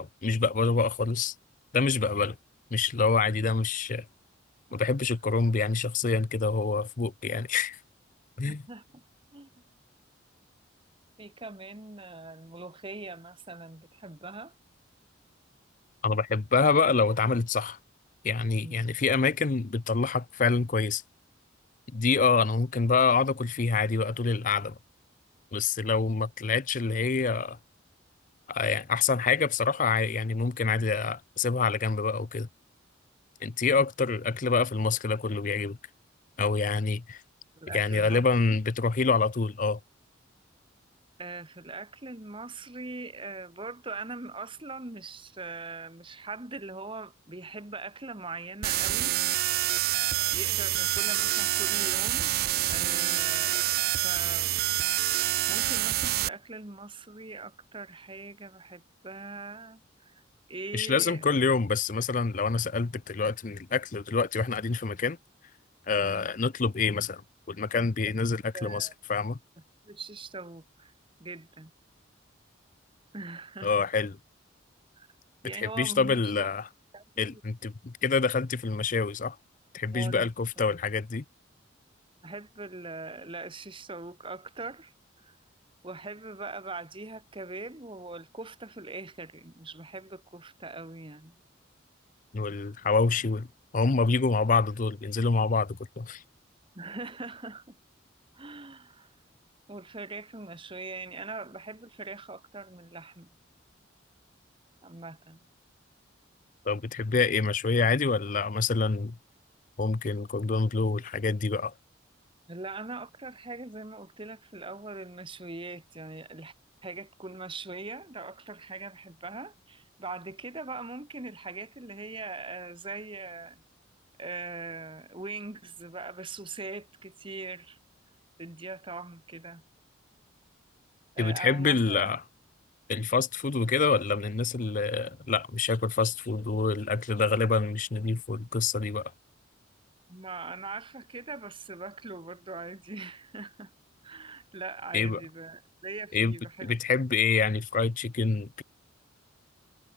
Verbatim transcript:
مش بقبله بقى خالص. ده مش بقبله. مش اللي هو عادي، ده مش. ما بحبش الكرنب يعني شخصيا كده وهو في بقي يعني. في كمان آه، الملوخية مثلا بتحبها؟ انا بحبها بقى لو اتعملت صح. يعني يعني في اماكن بتطلعها فعلا كويسه. دي اه انا ممكن بقى اقعد اكل فيها عادي بقى طول القعده بقى. بس لو ما طلعتش اللي هي آه، يعني احسن حاجه بصراحه، ع- يعني ممكن عادي اسيبها على جنب بقى وكده. انت ايه اكتر اكل بقى في المصري ده كله بيعجبك؟ او يعني الأكل يعني المصري. غالبا بتروحي له على طول اه. آه، في الأكل المصري آه، برضو أنا م- أصلا مش آه، مش حد اللي هو بيحب أكلة معينة قوي يقدر ياكلها مثلا كل يوم. آه، فممكن مثلا في الأكل المصري أكتر حاجة بحبها مش لازم إيه؟ كل يوم، بس مثلا لو انا سألتك دلوقتي من الاكل دلوقتي واحنا قاعدين في مكان، آه نطلب ايه مثلا والمكان بينزل اكل مصري، فاهمه؟ الشيش طاووق جدا. اه حلو. يعني هو بتحبيش طب ال مش ال انت كده دخلتي في المشاوي صح؟ بتحبيش بقى خالص الكفتة خالص. والحاجات دي؟ بحب ال لا الشيش طاووق أكتر. واحب بقى بعديها الكباب والكفتة في الاخر، يعني مش بحب الكفتة قوي يعني. والحواوشي وال... هم بيجوا مع بعض، دول بينزلوا مع بعض كلهم. والفراخ المشوية، يعني انا بحب الفراخ اكتر من اللحمة عامة. طب بتحبيها ايه، مشوية عادي ولا مثلا ممكن كوردون بلو والحاجات دي بقى؟ لا انا اكتر حاجة زي ما قلت لك في الاول المشويات، يعني الحاجة تكون مشوية، ده اكتر حاجة بحبها. بعد كده بقى ممكن الحاجات اللي هي آه، زي آه، وينجز بقى بسوسات كتير تديها طعم كده. انت آه، او بتحبي مثلا ال- الفاست فود وكده، ولا من الناس اللي لا مش هاكل فاست فود والاكل ده غالبا مش نضيف والقصة دي بقى؟ ما انا عارفة كده بس باكله برضو عادي. لا ايه عادي بقى؟ ب... ليا ايه فيه بت- بحب. بتحب ايه يعني، فرايد تشيكن؟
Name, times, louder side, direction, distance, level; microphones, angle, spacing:
voice 1, 0.0-1.3 1.7-2.4 2.7-4.1 4.7-7.8 8.4-8.6 16.0-17.8 18.2-21.0 21.9-24.8 25.5-27.6 28.5-32.5 33.4-35.8 36.4-37.2 37.7-39.8 60.7-65.2 65.9-67.2 67.5-69.4 73.6-74.2 75.6-76.7 77.2-79.4 79.7-81.2 92.3-93.5 93.7-96.2 106.7-109.2 109.8-111.7 131.2-132.2 132.9-139.1 144.9-145.2 146.1-146.4 146.6-148.6, left 4 dB, 45° left, 0.6 m, -26 dB
voice 2, 8.4-9.0 9.3-9.5 11.2-14.5 18.6-18.8 33.8-33.9 37.6-38.6 41.2-49.1 50.3-52.3 52.7-54.6 55.5-60.2 60.5-61.2 66.0-66.3 68.0-68.2 68.5-68.9 69.9-70.9 71.2-71.7 73.1-73.9 75.0-75.1 75.4-76.5 76.9-77.4 79.9-80.3 80.6-80.7 82.2-84.9 85.2-85.4 85.8-91.4 96.8-97.8 98.3-99.1 99.7-103.3 104.8-105.5 112.5-116.5 116.8-123.6 124.2-127.8 128.4-129.6 131.2-132.1 140.1-143.7 144.0-146.7, right 3 dB, 25° right, 1.8 m, -41 dB
sound 1, 48.6-56.3, right 15 dB, 50° right, 0.3 m, -27 dB
head